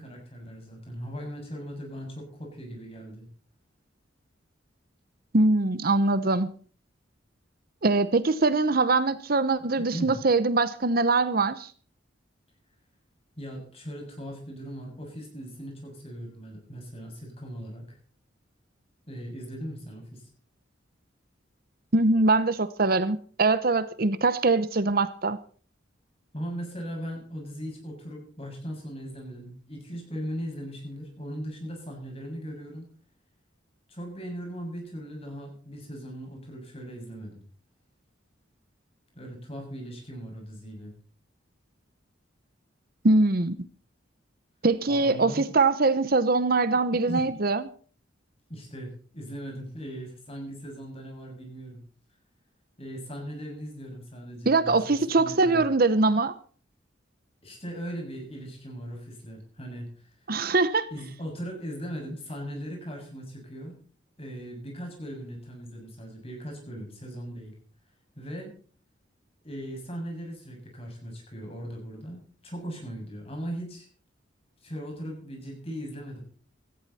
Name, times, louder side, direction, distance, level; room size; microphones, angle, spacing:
voice 1, 0.0-3.3 9.8-10.1 13.4-18.0 19.1-20.2 26.3-32.9 33.9-37.4 39.1-40.9 44.9-45.4 46.7-47.2 48.5-51.8 52.8-55.6 57.4-59.9 60.9-63.8 64.2-67.5 68.2-68.6 69.4-73.9 74.6-76.2, equal, 30° left, 6.7 m, -38 dB
voice 2, 5.3-6.5 7.8-11.7 21.9-25.4 43.0-43.6 44.6-47.6 54.5-56.3 60.3-60.9, right 3 dB, 50° right, 0.9 m, -23 dB
18.0 x 14.5 x 4.2 m
head